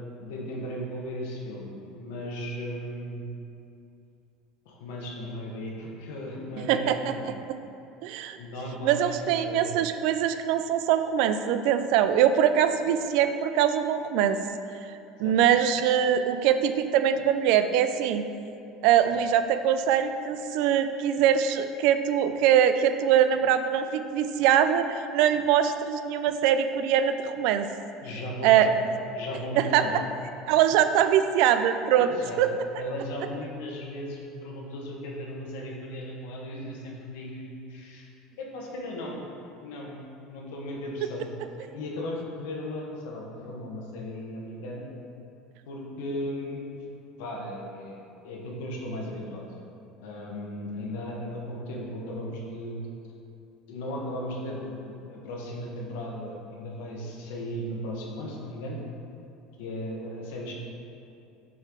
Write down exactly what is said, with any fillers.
de- em breve vou ver esse filme, mas hum, romances não é bem, bem aquilo que eu, não é bem aquilo que eu quero. Mas eles Normalmente, têm imensas coisas que não são só romances, atenção. Eu, por acaso, viciei-me por causa de um romance. certo? Mas eh, o que é típico também de uma mulher é assim, uh, Luís, já te aconselho que se quiseres que a, tu, que, a, que a tua namorada não fique viciada, não lhe mostres nenhuma série coreana de romance. Já vou Uh, dizer, já vou dizer. ela já está viciada, pronto. Já, ela já muitas vezes me perguntou se eu quero ver uma série coreana com ela e eu sempre digo-lhe, epá, se calhar não, não, não estou muito interessado. E acabamos por ver uma, sei lá, um filme ou uma série americana porque, hum, vá, é, é, é aquilo que eu estou mais habituado. Hum, ainda, ainda há pouco tempo acabamos de, não acabamos de ver porque a próxima temporada ainda vai sair no próximo ano, se não me engano, que é a série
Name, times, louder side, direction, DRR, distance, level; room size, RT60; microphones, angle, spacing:
voice 1, 0.2-3.2 4.6-7.4 8.4-9.7 12.7-12.8 15.2-15.4 28.0-28.7 29.1-30.0 32.0-32.4 32.8-38.1 38.4-39.2 39.6-40.0 40.3-41.3 41.6-44.8 45.7-46.6 47.2-49.4 50.0-52.8 53.7-54.7 55.1-58.8 59.6-60.5, left 1 dB, 80° left, -2 dB, 1.1 m, -36 dB
voice 2, 8.0-8.4 8.8-14.4 15.2-18.2 18.8-27.7 28.4-28.7 29.6-29.8 30.5-32.5, right 9 dB, 70° right, 10 dB, 0.3 m, -23 dB
6.2 x 4.5 x 3.7 m, 2.7 s
supercardioid pair, 125°, 0 cm